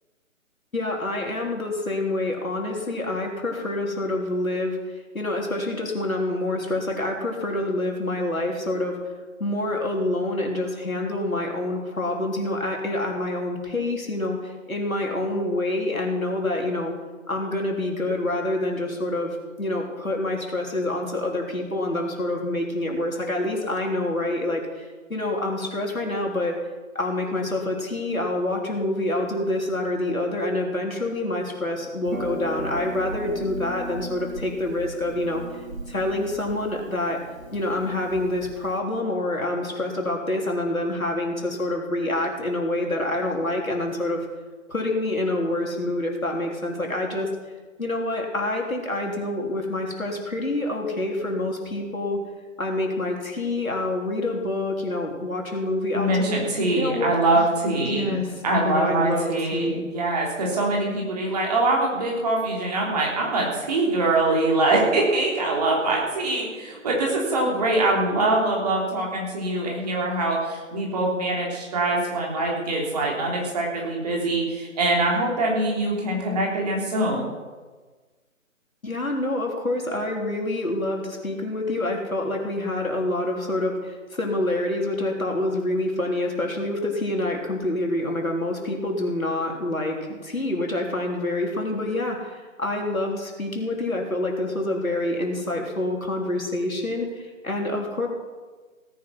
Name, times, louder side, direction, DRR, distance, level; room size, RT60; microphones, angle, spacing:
voice 1, 0.7-9.0 9.4-16.9 17.3-26.6 27.0-35.4 35.9-37.2 37.5-44.2 44.7-47.3 47.8-52.2 52.6-56.4 56.8-57.5 57.8-59.9 78.8-98.1, left 1 dB, 85° left, 0 dB, 3.6 m, -27 dB
Harp, 32.0-38.8, right 1 dB, 85° right, 1.6 m, -37 dB
voice 2, 55.9-58.2 58.4-77.3, right 2 dB, 30° right, -2 dB, 3.3 m, -23 dB
17.0 x 9.5 x 5.8 m, 1.3 s
figure-of-eight pair, 150°, 40 cm